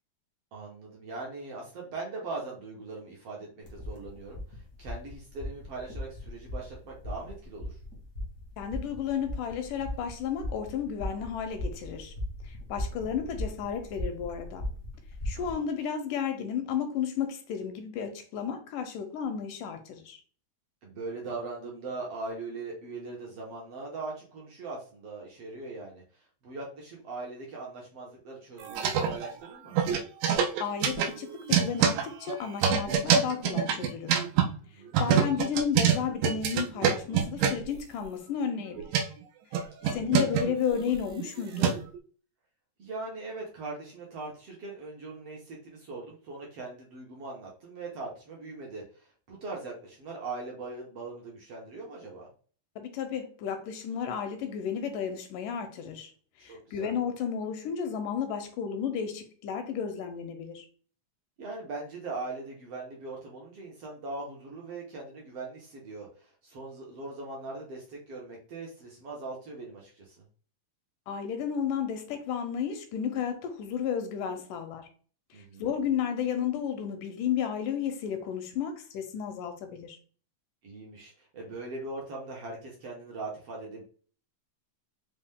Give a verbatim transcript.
Anladım. Yani, aslında ben de bazen duygularımı ifade etmekte zorlanıyorum. Kendi hislerimi paylaşarak süreci başlatmak daha mı etkili olur? Kendi duygularını paylaşarak başlamak ortamı güvenli hale getirir. Başkalarına da cesaret verir bu arada. Şu anda biraz gerginim ama konuşmak isterim gibi bir açıklama karşılıklı anlayışı artırır. Böyle davrandığımda aile üyeleri üyeleri de zamanla daha açık konuşuyor aslında, işe yarıyor yani. Bu yaklaşım ailedeki anlaşmazlıkları çözmeyi kolaylaştırır mı? Ailede açıklık ve güven arttıkça anlaşmazlıklar daha kolay çözülür. Bazen birinin benzer bir deneyimini paylaşması da sürecin tıkanmasını önleyebilir. Senin de böyle bir örneğin olmuş muydu? Yani evet, kardeşimle tartışırken önce onun ne hissettiğini sordum. Sonra kendi duygumu anlattım ve tartışma büyümedi. Bu tarz yaklaşımlar aile bağı, bağını da güçlendiriyor mu acaba? Tabii tabii. Bu yaklaşımlar ailede güveni ve dayanışmayı artırır. Çok Güven güzel. ortamı oluşunca zamanla başka olumlu değişiklikler de gözlemlenebilir. Yani bence de ailede güvenli bir ortam olunca insan daha huzurlu ve kendine güvenli hissediyor. Son z- zor zamanlarda destek görmek de stresimi azaltıyor benim açıkçası. Aileden alınan destek ve anlayış günlük hayatta huzur ve özgüven sağlar. Hı hı. Zor günlerde yanında olduğunu bildiğin bir aile üyesiyle konuşmak stresini azaltabilir. İyiymiş. E böyle bir ortamda herkes kendini rahat ifade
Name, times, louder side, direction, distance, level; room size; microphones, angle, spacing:
voice 1, 0.5-7.8 12.9-13.1 15.5-15.6 20.8-26.0 26.4-29.8 34.6-35.0 39.8-40.0 42.8-52.3 56.5-56.9 61.4-70.1 75.3-75.7 80.6-83.8, right 3 dB, 65° right, 1.6 m, -40 dB
sound 1, 3.6-15.5, left 1 dB, 65° left, 0.7 m, -38 dB
voice 2, 8.6-12.1 12.4-14.7 15.3-20.2 30.6-34.2 35.0-39.0 39.9-41.8 52.8-56.1 56.4-60.7 71.1-74.9 75.3-80.0, left 7 dB, 85° left, 2.1 m, -33 dB
sound 2, 28.6-29.5 29.7-34.5 34.9-37.8 38.6-39.0 39.5-42.0, right 7 dB, 85° right, 2.1 m, -25 dB
5.4 x 2.4 x 3.6 m
omnidirectional pair, 3.8 m